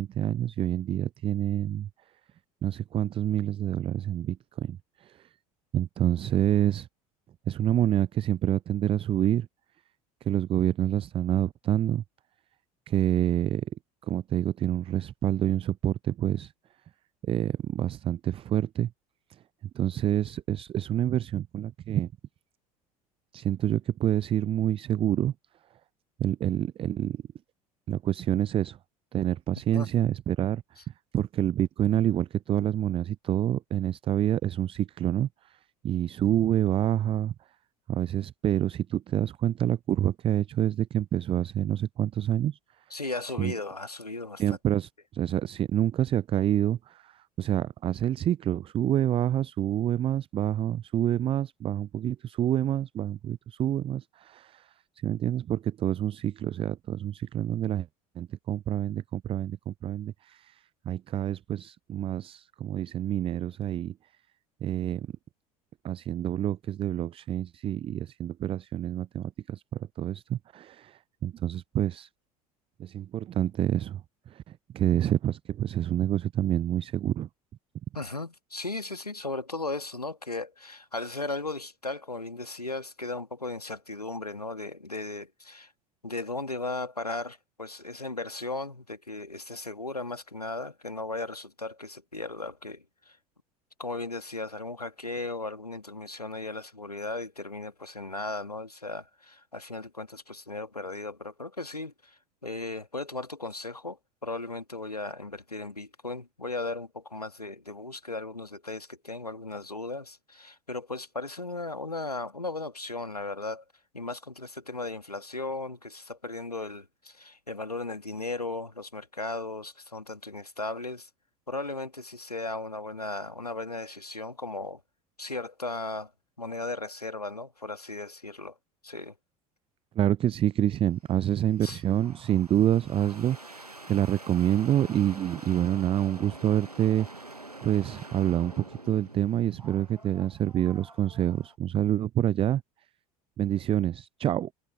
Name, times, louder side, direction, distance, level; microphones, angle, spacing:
voice 1, 0.0-1.9 2.6-5.3 5.7-6.9 7.5-9.5 10.2-12.0 12.9-13.7 14.1-16.5 17.2-18.9 19.7-22.1 23.3-25.3 26.2-27.2 27.9-28.8 29.1-30.6 31.1-35.6 35.8-37.3 37.9-42.6 43.4-43.5 44.4-54.7 55.0-57.9 58.2-63.9 64.6-65.1 65.8-72.1 72.8-74.0 74.3-74.4 74.7-77.3 130.0-137.3 137.6-142.6 143.4-144.5, right 11 dB, 30° right, 0.5 m, -27 dB
voice 2, 42.9-44.4 77.9-85.7 86.0-93.2 93.8-113.6 113.9-121.1 121.5-124.8 125.2-126.1 126.4-128.5 128.8-129.1 131.6-131.8, left 2 dB, 85° left, 2.0 m, -36 dB
sound 1, 130.7-141.6, right 2 dB, 90° right, 1.4 m, -47 dB
figure-of-eight pair, 70°, 19 cm